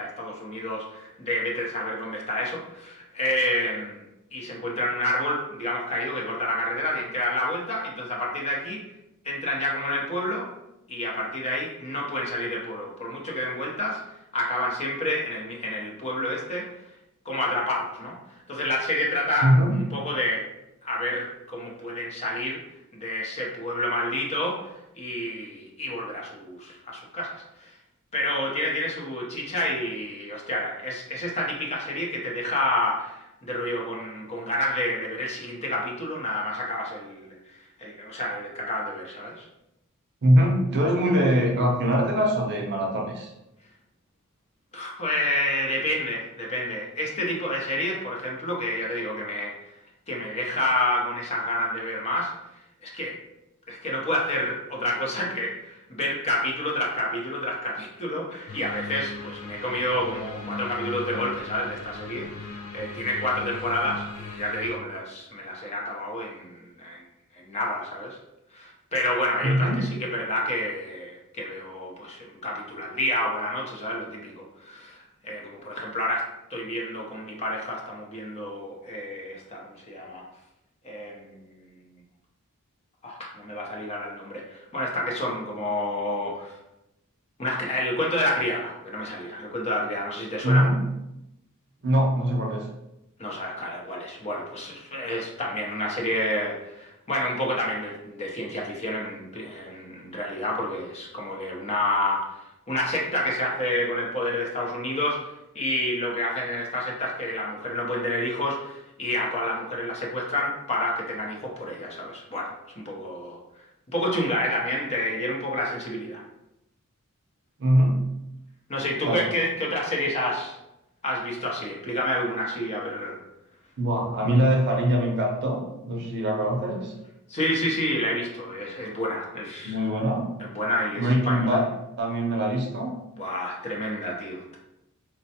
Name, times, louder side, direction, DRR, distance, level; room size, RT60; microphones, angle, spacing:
voice 1, 0.0-4.0 4.3-8.8 9.2-10.5 10.9-14.0 14.3-16.7 17.3-18.2 18.5-19.5 19.9-20.4 20.8-22.6 23.0-24.7 24.9-27.7 28.1-39.5 44.7-49.5 50.1-52.3 52.8-53.2 53.7-67.0 67.3-68.2 68.5-75.0 75.2-80.2 80.8-81.5 83.0-86.5 87.4-90.7 93.2-102.3 102.7-105.2 105.5-113.4 113.9-116.2 118.7-120.6 121.0-123.2 127.3-129.8 130.5-131.6 133.2-134.6, left 1 dB, 30° left, -2 dB, 0.6 m, -29 dB
voice 2, 19.4-19.8 40.2-43.3 69.4-69.8 90.4-90.8 91.8-92.7 117.6-118.0 119.0-119.3 123.8-126.9 129.6-130.2 130.9-131.7 132.0-132.9, equal, 50° right, 1 dB, 0.6 m, -22 dB
sound 1, 58.5-64.8, left 4 dB, 70° left, 0.5 m, -38 dB
4.1 x 2.1 x 2.7 m, 0.89 s
head